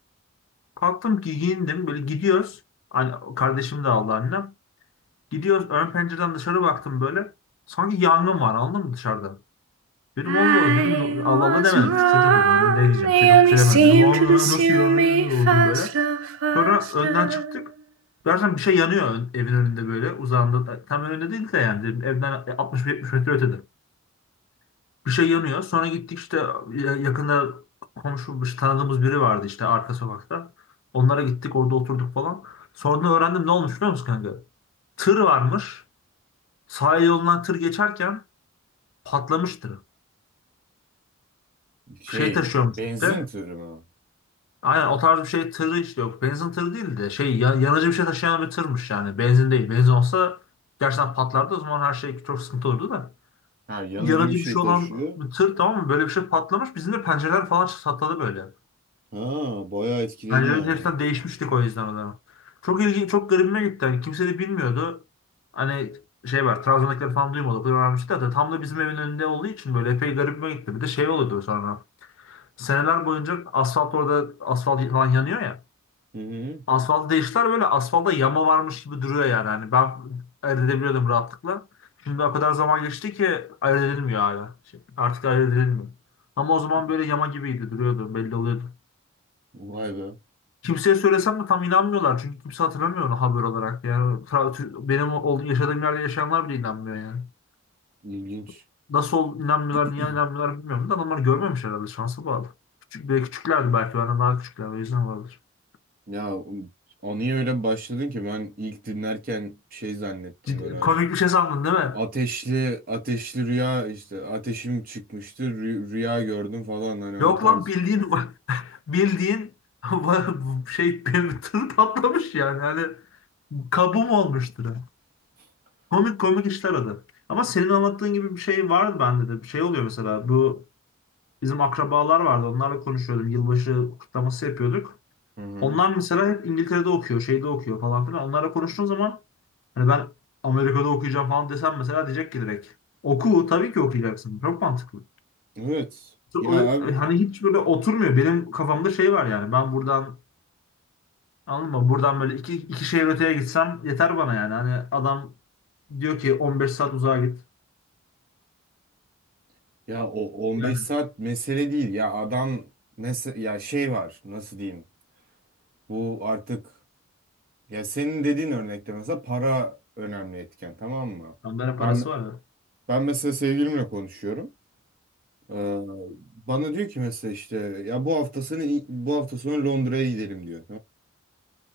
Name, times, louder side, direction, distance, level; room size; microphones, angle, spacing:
voice 1, 0.8-2.6 2.9-4.5 5.3-7.3 7.7-9.4 10.2-16.1 16.5-17.7 18.2-23.6 25.1-27.6 28.0-30.5 30.9-34.4 35.0-35.8 36.7-38.2 39.1-39.8 42.1-43.2 44.6-50.4 50.8-53.1 54.0-58.5 60.3-62.2 62.6-65.0 65.5-71.8 72.3-75.6 76.7-81.6 82.1-84.5 85.0-85.9 86.4-88.7 90.6-97.3 98.9-102.5 102.9-105.3 110.5-112.0 117.2-119.5 119.8-123.0 123.5-124.8 125.9-127.0 127.3-130.6 131.4-134.9 135.6-139.2 139.8-140.1 140.4-142.7 143.0-145.0 146.3-150.2 151.5-155.3 155.9-157.4 160.6-160.8 171.4-172.3, left 6 dB, 70° left, 0.4 m, -23 dB
Female singing, 10.3-17.6, right 6 dB, 75° right, 0.3 m, -19 dB
voice 2, 42.0-42.5 42.8-43.8 53.7-55.2 59.1-60.9 76.1-76.6 89.5-90.2 98.0-98.6 100.0-100.1 106.1-106.7 107.0-110.9 111.9-117.6 135.4-135.8 145.6-146.1 146.4-146.9 159.9-162.7 163.0-164.8 165.9-166.6 167.7-171.3 171.8-172.1 172.9-174.5 175.5-180.8, right 1 dB, 45° right, 0.6 m, -28 dB
2.7 x 2.0 x 2.5 m
head